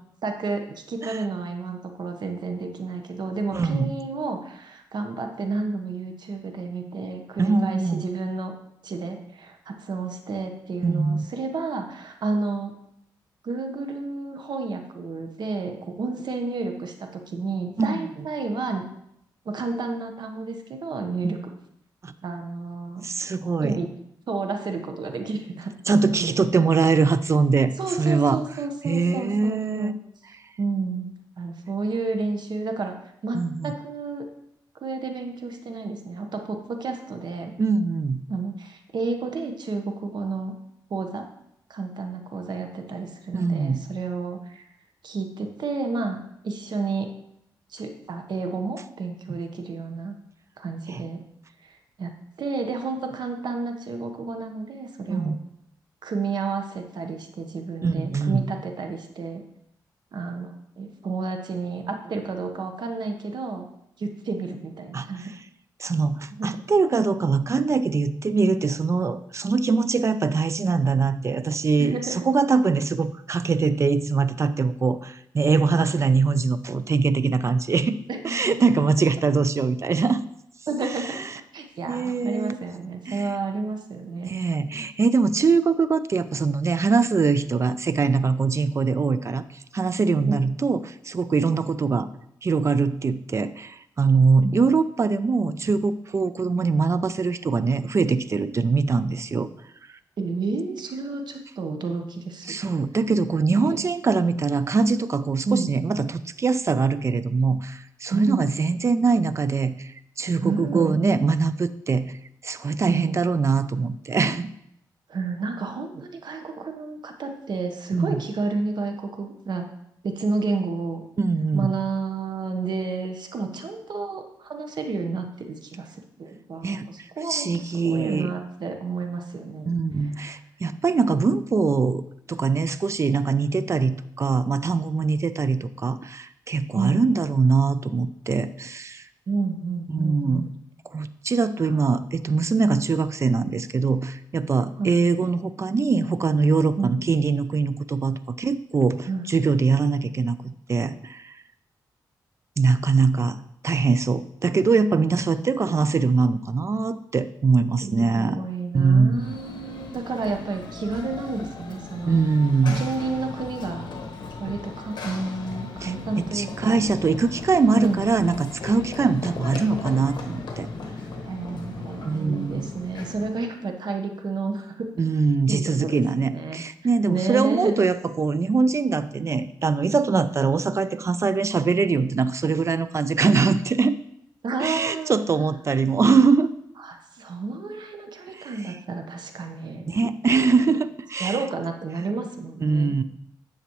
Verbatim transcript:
全く聞き取るのは今のところ全然できないけど、でもピンを頑張って何度も YouTube で見て繰り返し自分の口で発音してっていうのをすれば、あの Google 翻訳でこう音声入力した時に大体は、まあ、簡単な単語ですけど入力あのすごい通らせることができるな。ちゃんと聞き取ってもらえる発音で、そうそれは。そうそうそうそうそうへえ。うん、あのそういう練習だから全く机で勉強してないんですね。あとはポッドキャストでうんうん。あの英語で中国語の講座簡単な講座やってたりするうので、んそれを聞いてて、まあ一緒に中あ英語も勉強できるような感じでやって、で本当簡単な中国語なのでそれを組み合わせたりして自分で組み立てたりしてあの友達に合ってるかどうかわかんないけど言ってみるみたいな。その合ってるかどうかわかんないけど言ってみるってそのその気持ちがやっぱ大事なんだなって、私そこが多分ねすごく欠けてて、いつまで経ってもこう、ね、英語話せない日本人のこう典型的な感じなんか間違ったらどうしようみたいな。いや、ありますよね。それはありますよね。ねええーでも中国語ってやっぱそのね話す人が世界の中のこう人口で多いから話せるようになるとすごくいろんなことが広がるって言って、あのヨーロッパでも中国語を子供に学ばせる人がね増えてきてるっていうのを見たんですよ。えー、それはちょっと驚きです。そうだけどこう日本人から見たら漢字とかこう少しねまだとっつきやすさがあるけれども、そういうのが全然ない中で中国語をね学ぶってすごい大変だろうなと思って。うん、なんか本当に外国の方ってすごい気軽に外国な別の言語をうんうん学んで、しかもちゃんと話せるようになってる気がするというか、ねそこ不は思本当すごい議。なって思いますようね。ん、やっぱりなんか文法とかね少しなんか似てたりとか、まあ、単語も似てたりとか結構あるんだろうなと思って、うんうんううんん、こっちだと今、えっと、娘が中学生なんですけど、やっぱうん英語の他に他のヨーロッうパのん近隣の国の言葉とか結構うん授業でやらなきゃいけなくって、なかなか大変そう。だけどやっぱみんなそうやってるから話せるようになるのかなって思いますすね。ごいうなん。あだからやっぱり気軽なんですよね。そうん。近隣の国が割とか、うん、簡単という近か、い者と行く機会もあるかうんら、なんか使う機会も多分あるのかなと思って。うあーいいですね。それがやっぱり大陸のうん、いい地とこ続ろきでなすね。ね。ね、でもそれを思うとねやっぱこう日本人だってね、あのいざとなったら大阪行って関西弁喋れるよってなんかそれぐらいの感じかなってあちょっと思ったりも。あ、そのぐらいの距離感だったら確かにね。やろうかなってなりますもうんね。ん。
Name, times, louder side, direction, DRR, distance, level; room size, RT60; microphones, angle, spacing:
voice 1, 0.2-0.6 0.9-8.5 8.8-12.7 13.4-18.9 19.4-21.4 22.2-23.0 23.6-23.9 24.3-26.4 27.8-30.0 30.6-32.9 33.2-34.3 34.8-37.5 38.3-40.5 40.9-41.3 41.7-44.6 45.0-46.2 46.4-47.1 47.7-50.1 50.6-51.2 51.6-52.1 52.4-55.3 56.0-59.4 60.1-63.6 64.0-65.3 66.4-66.5 71.8-72.2 78.1-78.7 80.7-81.2 81.5-84.3 90.3-90.4 94.4-94.5 100.2-102.6 103.7-103.8 105.4-105.7 108.1-108.5 110.4-111.0 112.9-113.2 115.1-119.6 120.0-121.0 121.5-129.7 130.2-130.3 136.7-137.0 139.3-140.5 141.6-141.7 144.8-145.0 146.8-147.0 149.1-149.3 157.8-162.2 162.7-163.9 164.4-166.8 167.8-168.0 171.2-174.9 175.5-176.6 177.0-177.8 184.4-185.1 186.8-190.0 191.2-192.9, right 4 dB, 65° right, 5 dB, 1.1 m, -30 dB
voice 2, 3.5-3.9 7.4-8.1 10.8-11.3 17.8-18.1 21.2-21.3 22.0-22.1 23.0-23.8 25.9-28.4 28.8-29.9 33.3-33.7 37.6-38.2 43.3-43.8 50.9-51.0 55.1-55.4 57.8-58.5 64.9-65.1 65.8-78.0 78.2-80.2 80.8-81.3 81.9-82.6 83.1-83.3 84.2-89.4 89.7-92.1 92.4-99.5 102.5-112.2 112.4-114.5 117.9-118.2 121.2-121.7 126.6-128.3 129.7-132.0 132.3-139.1 139.9-140.5 140.9-151.3 152.6-153.4 153.6-158.4 158.7-159.3 162.1-162.8 165.8-170.7 172.0-172.7 175.0-184.0 184.6-186.5 188.3-188.5 189.9-191.4 192.6-193.0, right 4 dB, 40° right, 14 dB, 0.5 m, -22 dB
Run / Train, 159.1-173.6, left 3 dB, 65° left, 1.3 m, -37 dB
9.9 x 7.1 x 3.1 m, 0.77 s
cardioid pair, 85°, 8 cm